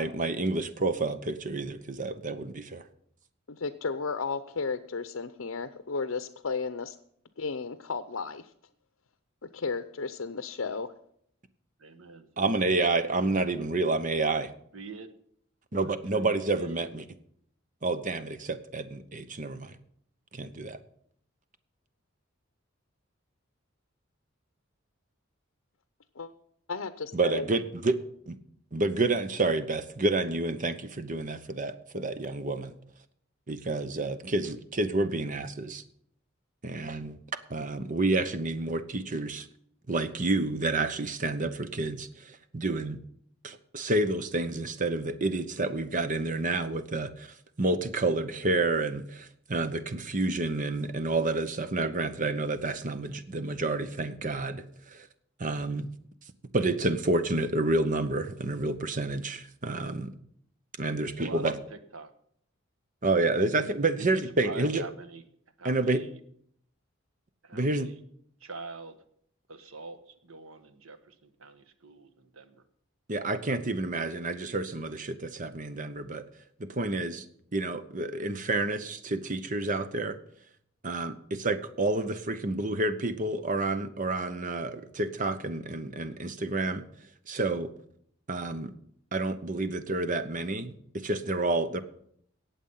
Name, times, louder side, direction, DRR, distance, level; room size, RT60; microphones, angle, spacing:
voice 1, 0.0-2.8 12.4-14.5 15.7-17.0 17.8-19.7 20.3-20.8 27.1-27.9 28.3-28.4 28.7-32.7 33.5-35.8 36.6-37.2 37.5-39.5 39.9-43.0 43.4-55.1 55.4-55.9 56.5-60.1 60.8-61.5 63.0-64.8 65.6-66.0 67.5-67.9 73.1-76.2 76.6-77.2 77.5-80.2 80.8-86.8 87.3-87.7 88.3-88.7 89.1-91.8, right 2 dB, 40° right, 12 dB, 0.9 m, -29 dB
voice 2, 3.5-7.0 7.4-8.5 9.5-10.9 26.2-26.3 26.7-27.5, left 4 dB, 75° left, 11 dB, 0.7 m, -33 dB
voice 3, 11.8-12.4 14.7-15.1 15.8-16.8 61.0-62.1 64.0-65.2 65.6-66.2 67.4-68.0 68.4-69.0 69.5-72.6, right 4 dB, 85° right, 9 dB, 1.4 m, -44 dB
17.5 x 7.3 x 5.6 m, 0.66 s
head